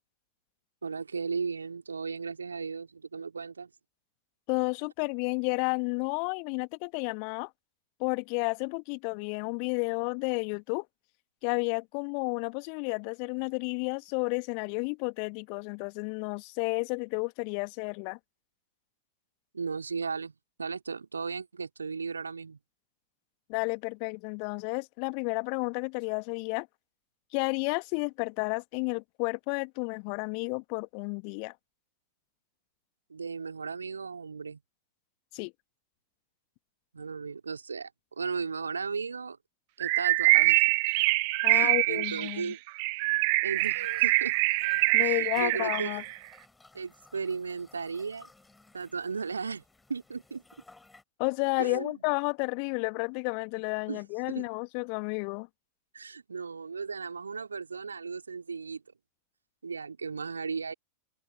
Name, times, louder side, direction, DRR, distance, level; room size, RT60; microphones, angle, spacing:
voice 1, 0.8-3.7 19.5-20.3 20.6-22.6 33.1-34.6 36.9-37.9 38.2-39.4 39.8-40.6 41.5-42.6 43.4-44.3 45.0-45.9 46.7-48.3 48.7-49.6 49.9-50.4 51.6-52.0 53.9-54.0 54.3-54.5 55.9-58.8 59.6-60.7, right 5 dB, 75° right, 3.0 m, -35 dB
voice 2, 4.5-7.5 8.0-10.8 11.4-18.2 23.5-26.7 27.3-31.5 35.3-35.5 41.4-42.5 44.9-46.0 51.2-55.5, left 40 dB or more, 45° left, 1.5 m, -31 dB
Bird, 39.8-46.1, right 28 dB, 45° right, 0.5 m, -25 dB
sound 1, 43.6-51.0, left 3 dB, 10° left, 4.8 m, -59 dB
open air
figure-of-eight pair, 90°, 0 cm